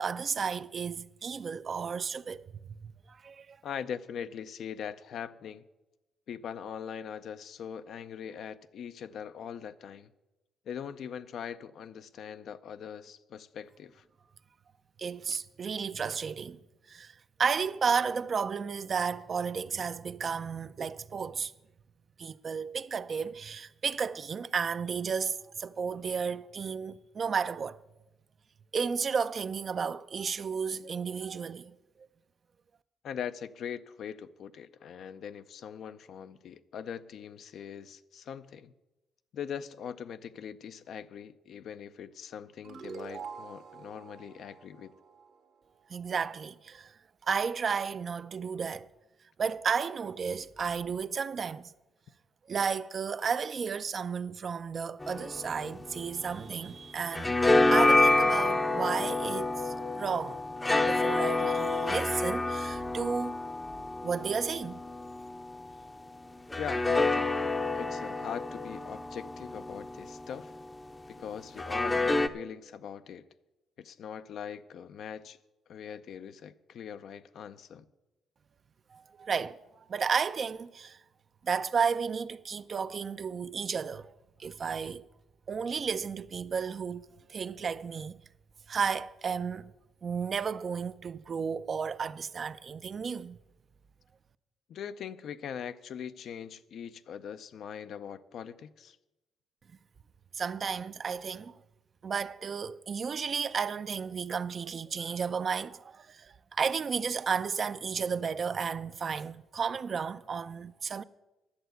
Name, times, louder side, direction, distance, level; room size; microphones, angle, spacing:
voice 1, 0.0-3.6 15.0-16.6 16.9-21.5 22.2-27.8 28.7-31.8 45.9-48.9 49.4-51.7 52.5-57.3 57.7-60.4 60.8-63.4 64.0-64.8 78.9-79.6 79.9-81.0 81.4-84.1 84.4-85.1 85.5-87.0 87.3-88.2 88.7-89.7 90.0-93.4 100.3-101.5 102.0-111.0, right 6 dB, 45° right, 0.5 m, -33 dB
voice 2, 3.6-5.6 6.3-10.1 10.7-14.0 33.0-38.7 39.3-44.9 66.6-67.3 67.7-70.5 71.1-73.2 73.8-75.4 75.7-77.9 94.7-99.0, left 8 dB, 70° left, 0.6 m, -41 dB
sound 1, 42.6-45.9, right 5 dB, 75° right, 1.5 m, -45 dB
sound 2, 55.0-56.7 57.0-65.7 66.5-70.6 71.6-72.3, left 2 dB, 20° left, 0.6 m, -28 dB
11.5 x 7.8 x 8.0 m
cardioid pair, 90°, 0 cm